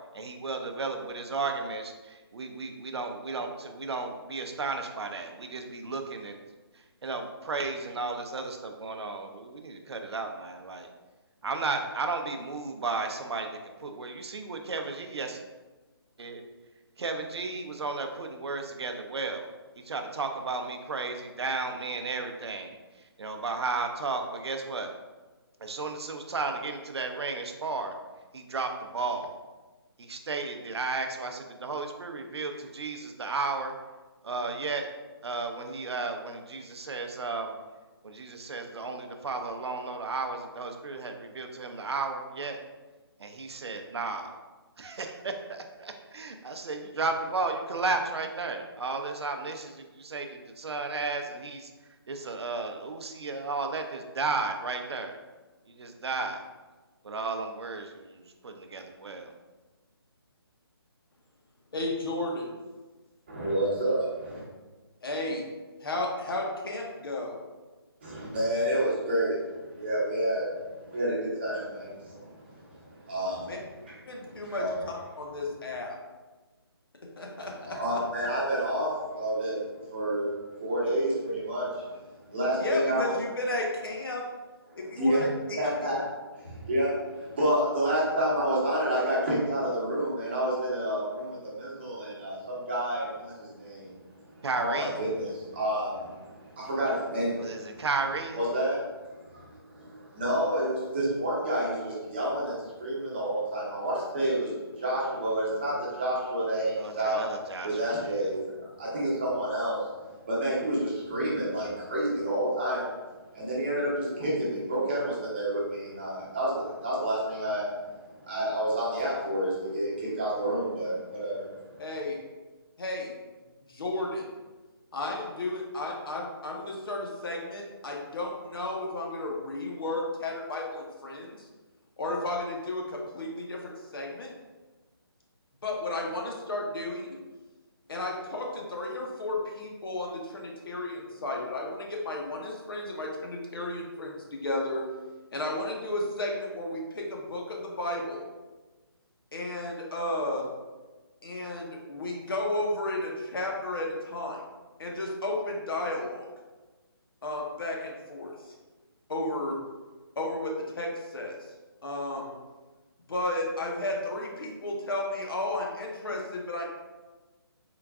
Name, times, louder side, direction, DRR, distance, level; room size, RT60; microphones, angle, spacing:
voice 1, 0.1-6.4 7.0-10.9 11.4-15.4 16.2-16.4 17.0-19.5 19.8-22.8 23.2-24.9 25.6-27.9 28.3-29.4 30.0-33.7 34.2-34.8 35.2-37.5 38.0-42.6 43.2-44.4 44.8-51.7 52.1-55.2 55.7-56.4 57.0-59.3 94.4-94.9 97.4-98.4 106.8-107.7, right 3 dB, 85° right, 5 dB, 0.5 m, -33 dB
voice 2, 61.7-62.6 65.0-65.4 65.8-67.4 73.5-73.6 74.1-76.0 77.2-77.8 82.6-84.2 84.8-85.7 113.7-113.9 121.8-122.2 122.8-123.1 123.7-124.3 124.9-131.5 132.0-134.3 135.6-137.2 137.9-144.8 145.3-148.2 149.3-150.5 151.2-154.4 154.8-156.3 157.2-158.3 159.1-159.6 160.2-161.4 161.8-162.4 163.1-166.7, left 2 dB, 60° left, 0 dB, 0.8 m, -33 dB
voice 3, 63.3-64.4 68.0-73.6 73.9-74.0 74.3-74.8 77.6-79.6 79.9-80.3 80.6-81.8 82.3-83.2 84.7-85.2 85.6-86.0 86.3-94.0 94.5-97.8 98.3-98.8 99.2-107.2 107.6-108.4 108.8-109.9 110.3-112.9 113.3-117.7 118.1-121.5, right 1 dB, 25° right, -6 dB, 0.9 m, -29 dB
3.8 x 2.4 x 3.4 m, 1.2 s
hypercardioid pair, 175°, 13 cm